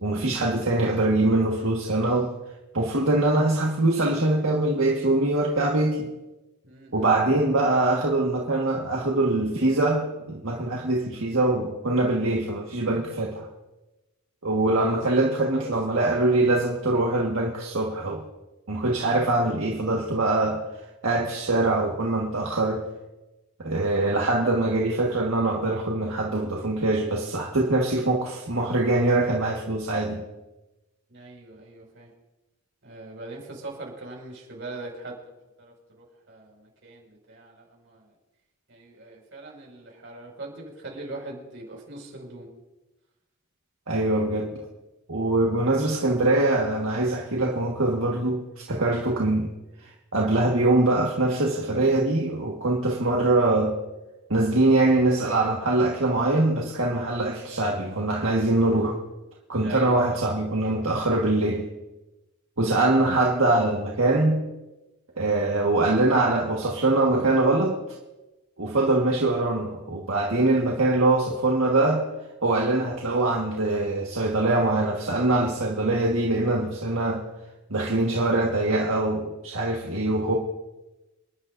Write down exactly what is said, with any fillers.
ومفيش حد تاني يقدر يجيب منه فلوس، أنا المفروض إن أنا أسحب فلوس علشان أكمل بقية يومي وأرجع بيتي. مم. وبعدين بقى أخدوا المكنة، أخدوا الفيزا، المكنة أخدت الفيزا وكنا بالليل فمفيش بنك فاتح. ولما كلمت خدمة العملاء قالوا لي لازم تروح البنك الصبح، وما كنتش عارف أعمل إيه، فضلت بقى قاعد في الشارع وكنا متأخر. آه، لحد ما جالي فكرة إن أنا أقدر آخد من حد فودافون كاش، بس حطيت نفسي في موقف محرج يعني، أنا كان معايا فلوس عادي. ايوه ايوه فاهم. آه بعدين في سفر كمان مش في بلدك، حتى مش هتعرف تروح آه مكان بتاع لا ما يعني آه فعلا الحركات دي بتخلي الواحد يبقى في نص هدوم. أيوة بجد. وبمناسبة اسكندرية أنا عايز أحكي لك موقف برضو افتكرته، كان قبلها بيوم بقى في نفس السفرية دي. وكنت في مرة نازلين يعني نسأل على محل أكل معين، بس كان محل أكل شعبي كنا إحنا عايزين نروح. كنت أنا ايوه. وواحد صاحبي كنا متأخر بالليل، وسألنا حد على المكان. آه وقال لنا على، وصف لنا مكان غلط وفضل ماشي ورانا. وبعدين المكان اللي هو وصفه لنا ده هو قال لنا هتلاقوه عند صيدلية معينة. فسألنا عن الصيدلية دي لقينا نفسنا داخلين شوارع ضيقة ومش عارف ايه وهو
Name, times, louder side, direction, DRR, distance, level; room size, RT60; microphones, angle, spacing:
voice 1, 0.0-2.3 2.7-6.1 6.9-13.5 14.4-18.2 18.7-20.6 21.0-22.8 23.6-30.2 43.9-44.5 45.1-49.5 49.8-53.7 54.3-59.0 59.5-61.6 62.6-64.4 65.2-67.8 68.6-72.0 72.4-77.2 77.7-80.3, right 2 dB, 85° right, -2 dB, 1.7 m, -23 dB
voice 2, 6.6-7.1 14.8-15.7 31.1-32.1 32.8-38.1 38.7-42.5 59.6-60.3, right 2 dB, 65° right, -1 dB, 5.8 m, -41 dB
28.0 x 11.0 x 2.7 m, 1.0 s
head